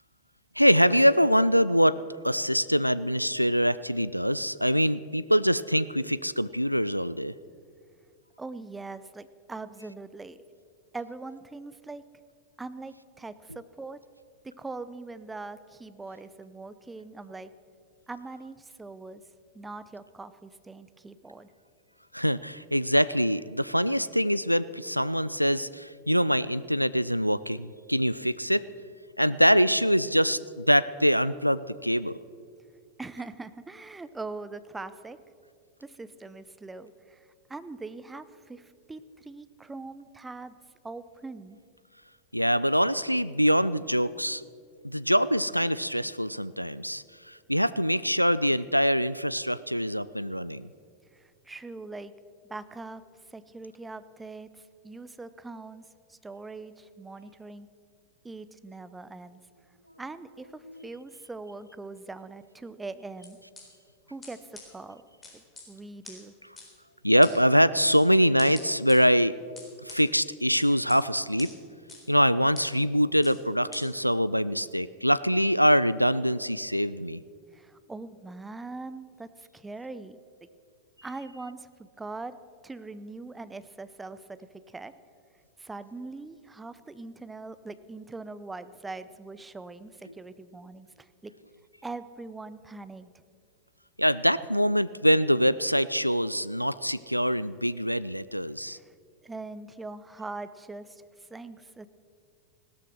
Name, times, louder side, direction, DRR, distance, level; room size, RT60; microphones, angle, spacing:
voice 1, 0.6-2.0 2.2-7.3 22.1-28.6 29.2-32.2 42.3-44.4 44.8-50.7 60.7-60.8 67.0-69.3 69.8-71.5 72.1-77.2 94.0-98.8, equal, 90° left, 17 dB, 0.3 m, -24 dB
voice 2, 8.4-10.4 10.9-12.0 12.6-14.0 14.4-17.5 18.1-19.2 19.5-21.5 33.0-35.2 35.8-40.6 40.8-41.6 51.1-52.1 52.5-53.0 53.3-54.5 54.8-57.7 58.2-59.4 60.0-63.4 64.1-64.4 64.7-65.0 65.3-66.3 77.5-80.2 81.0-82.4 82.6-84.9 85.6-91.3 91.8-93.1 98.7-98.9 99.2-101.0 101.3-101.9, right 3 dB, 10° right, 14 dB, 0.7 m, -42 dB
sound 1, 63.2-63.6 64.2-64.3 64.5-64.6 65.2-65.6 66.0-66.1 66.6-66.7 67.2-67.3 67.9-68.0 68.4-69.0 69.6-70.0 70.6-71.0 71.4-71.5 71.9-72.0 72.5-72.6 73.2-73.3 73.7-73.8, left 3 dB, 15° left, 4.1 m, -44 dB
17.0 x 12.5 x 6.2 m, 2.1 s
figure-of-eight pair, 90°, 0 cm